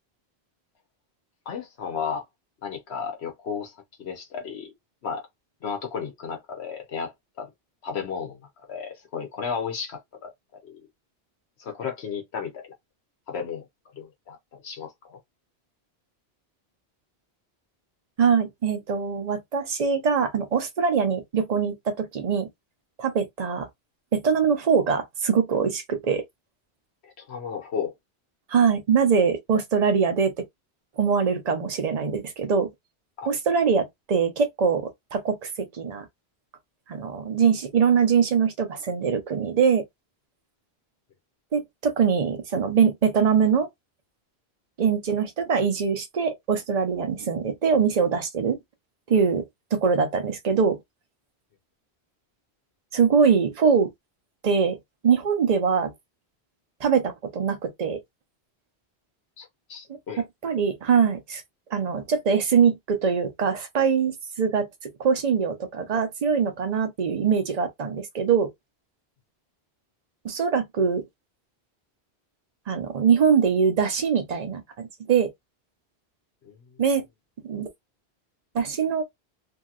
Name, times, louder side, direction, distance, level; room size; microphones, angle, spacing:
voice 1, 1.5-2.2 2.6-3.7 4.0-4.7 5.0-5.2 5.6-7.1 7.4-7.5 7.8-8.4 8.7-10.3 10.6-10.7 11.6-12.6 13.3-13.6 14.0-14.4 14.6-15.2 27.0-27.9 33.2-33.3 59.4-60.2 76.4-76.5, left 6 dB, 80° left, 1.1 m, -33 dB
voice 2, 18.2-22.5 23.0-23.7 24.1-26.2 28.5-30.3 31.0-32.7 33.3-35.5 35.7-36.0 36.9-39.8 41.5-43.7 44.8-48.6 49.1-49.4 49.7-50.8 52.9-53.9 54.4-54.8 55.0-55.9 56.8-58.0 60.4-61.4 61.7-64.6 65.0-68.5 70.2-71.0 72.7-75.3 76.8-77.1 77.4-77.7 78.5-79.0, right 6 dB, 45° right, 0.7 m, -23 dB
2.8 x 2.8 x 2.4 m
omnidirectional pair, 1.1 m